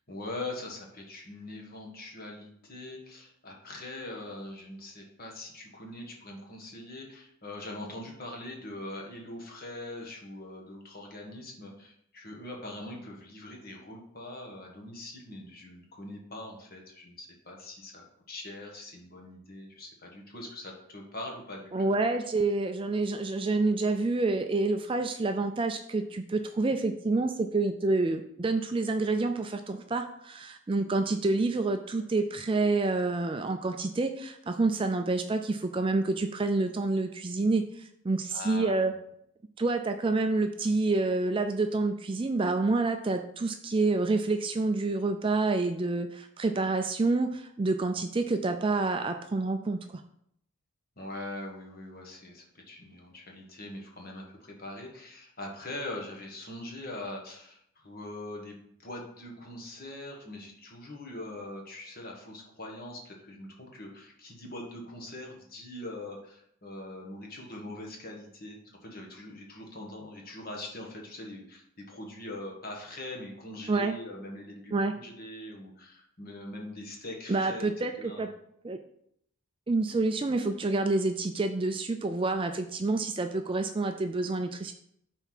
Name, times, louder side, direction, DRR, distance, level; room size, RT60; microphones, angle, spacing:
voice 1, 0.1-22.0 38.3-38.8 51.0-77.7 78.0-78.2, left 1 dB, 45° left, 0 dB, 1.6 m, -42 dB
voice 2, 21.7-38.9 39.6-50.0 73.7-74.0 74.7-74.9 77.3-78.3 78.6-78.8 79.7-84.7, right 3 dB, 25° right, 7 dB, 0.3 m, -28 dB
5.7 x 4.5 x 5.9 m, 0.71 s
head